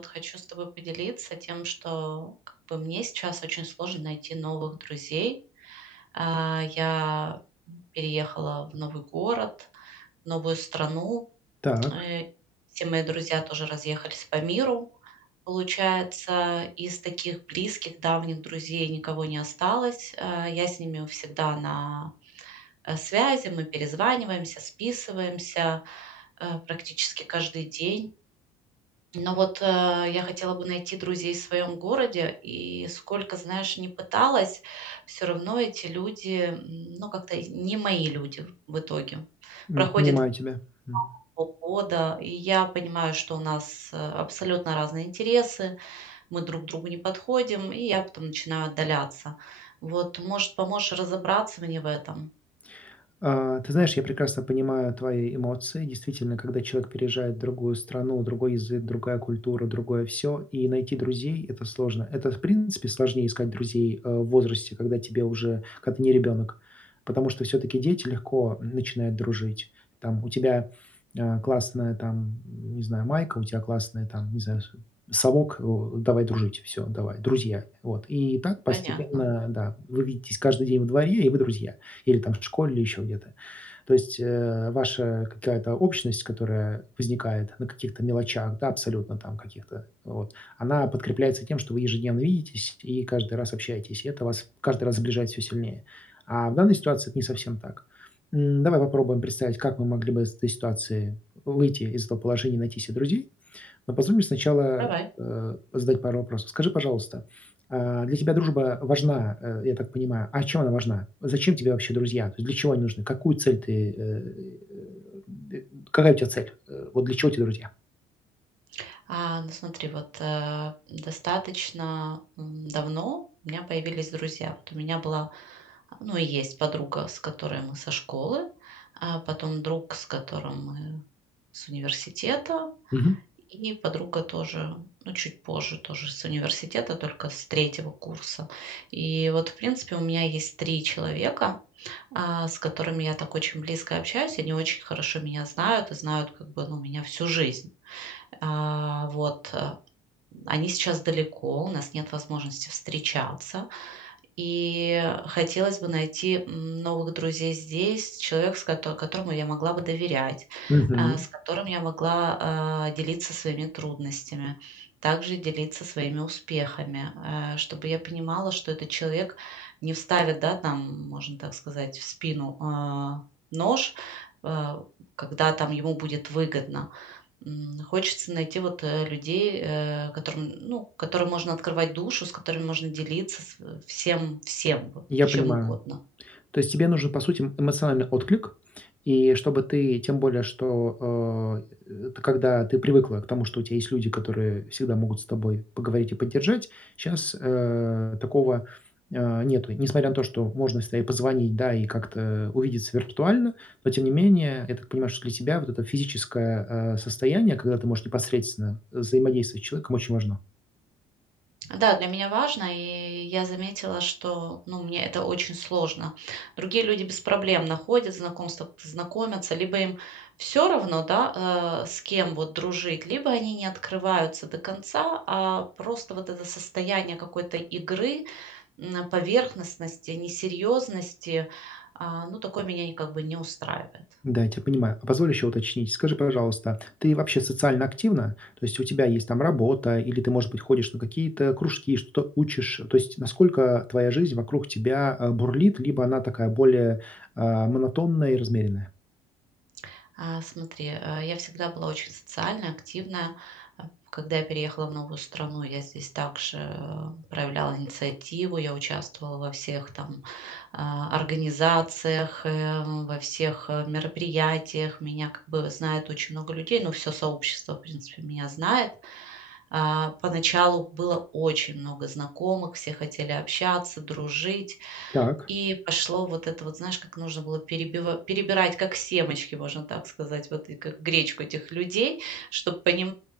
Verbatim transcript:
Хочу с тобой поделиться тем, что как бы мне сейчас очень сложно найти новых друзей. А, я переехала в новый город, в новую страну. Так. Э, все мои друзья тоже разъехались по миру. Получается, из таких близких, давних друзей никого не осталось. А, я с ними всегда на э, связи, мы перезваниваемся, списываемся э, практически каждый день. Но вот, э, я хотела бы найти друзей в своем городе, и сколько, знаешь, не пыталась, все равно эти люди, м, ну, как-то и не мои люди в итоге. М, Проходит понимаю тебя. М. полгода, и я понимаю, что у нас, э, абсолютно разные интересы, мы друг другу не подходим, и я потом начинаю отдаляться. Вот, может, поможешь разобраться мне в этом? А, ты знаешь, я прекрасно понимаю твои эмоции. Действительно, когда человек переезжает в другую страну, другой язык, другая культура, другое все, и найти друзей- это сложно. Это, в принципе, сложнее искать друзей, э, в возрасте, когда тебе уже когда ты не ребенок. Потому что все таки дети легко начинают дружить. Там у тебя, а, классная там, не знаю, майка, у тебя классная там, не знаю, с совок, о, давай дружить, все, давай, друзья. Вот. И так Понятно. постепенно, да, вы видитесь каждый день во дворе, и вы друзья. Или там в школе, или еще где-то. То есть, э, ваша какая-то общность, которая возникает на каких-то мелочах, да, абсолютно там каких-то, вот, она подкрепляется тем, что вы ежедневно видитесь и каждый раз общаетесь. И это вас каждый раз сближает все сильнее. А в данной ситуации это не совсем так. М, давай попробуем представить, как мы могли бы из этой ситуации выйти из этого положения и найти себе друзей. Но позволь мне сначала, Давай. э, задать пару вопросов. Скажи, пожалуйста, а, для тебя дружба важна, э, я так понимаю. А чем она важна? Зачем тебе вообще друзья? То есть для чего они нужны? Какую цель ты, э, э, какая у тебя цель? Э, вот для чего тебе друзья? А, ну смотри, вот, э, достаточно, м, давно у меня появились друзья. Вот у меня была, а, ну и есть подруга, с которой мы со школы, а потом друг, с которым мы с университета, Мгм. и подруга тоже, ну, чуть позже тоже с университета, только с третьего курса. И вот, в принципе, у меня есть три человека, а, с которыми я так очень близко общаюсь. Они очень хорошо меня знают и знают как бы, ну, меня всю жизнь. А, вот, э, они сейчас далеко, у нас нет возможности встречаться. И хотелось бы найти, м, новых друзей здесь, человек, с кото которому я могла бы доверять, а, Мгм. с которым я могла, а, делиться своими трудностями, также делиться своими успехами, э, чтобы я понимала, что этот человек не вставит, да, там, можно так сказать, в спину, а, нож, а, когда там ему будет выгодно. М, хочется найти вот, э, людей, э, которым, ну, которым можно открывать душу, с которыми можно делиться с э, всем всем, вот Я чем понимаю. угодно. То есть тебе нужен, по сути, эмоциональный отклик, и чтобы ты, тем более, что, э, это когда ты привыкла к тому, что у тебя есть люди, которые всегда могут с тобой поговорить и поддержать, сейчас такого, э, нету. Несмотря на то, что можно всегда и позвонить, да, и как-то увидеться виртуально, но тем не менее, я так понимаю, что для тебя вот это физическое, э, состояние, когда ты можешь непосредственно взаимодействовать с человеком, очень важно. Да, для меня важно, и я заметила, что, ну, мне это очень сложно. Другие люди без проблем находят знакомства, знакомятся, либо им все равно, да, э, с кем вот дружить, либо они не открываются до конца, а просто вот это состояние какой-то игры, м, поверхностности, несерьезности, а, ну, такое меня как бы не устраивает. Да, я тебя понимаю. А позволь еще уточнить. Скажи, пожалуйста, ты вообще социально активна? То есть у тебя есть там работа, или ты, может быть, ходишь на какие-то кружки, что-то учишь? То есть насколько твоя жизнь вокруг тебя э, бурлит, либо она такая более а, монотонная и размеренная? А, смотри, э, я всегда была очень социальная, активная. А, Когда я переехала в новую страну, я здесь также э, проявляла инициативу, я участвовала во всех там а, организациях, э, во всех э, мероприятиях. Меня как бы знает очень много людей, ну, все сообщество, в принципе, меня знает. А, Поначалу было очень много знакомых, все хотели общаться, дружить. Так. И пошло вот это вот, знаешь, как нужно было перебива перебирать как семечки, можно так сказать, вот и как гречку этих людей, чтобы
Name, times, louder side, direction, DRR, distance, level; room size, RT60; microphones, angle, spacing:
voice 1, 0.0-2.4 2.7-7.4 7.7-9.5 9.7-11.2 11.9-12.2 12.8-15.2 15.5-28.1 29.1-40.1 40.9-41.0 41.4-52.3 78.7-79.2 104.8-105.1 118.7-131.0 131.5-132.7 133.6-134.9 135.1-149.7 150.3-173.2 173.5-174.8 175.2-177.2 177.5-180.8 181.1-186.0 211.7-233.9 249.8-253.9 254.1-283.1, right 5 dB, 75° right, 9 dB, 0.7 m, -29 dB
voice 2, 39.7-40.6 40.9-41.0 52.7-53.0 53.2-66.4 66.7-69.5 70.0-70.6 71.1-74.7 75.1-87.5 87.8-97.7 98.3-101.2 101.5-103.2 103.5-104.9 105.2-107.2 107.7-117.7 132.9-133.2 160.7-161.2 185.1-185.7 186.3-188.4 188.8-198.8 199.1-210.4 234.2-248.9 275.1-275.5, left 1 dB, 10° left, 9 dB, 0.5 m, -25 dB
4.4 x 2.1 x 3.3 m, 0.33 s
supercardioid pair, 90°, 13 cm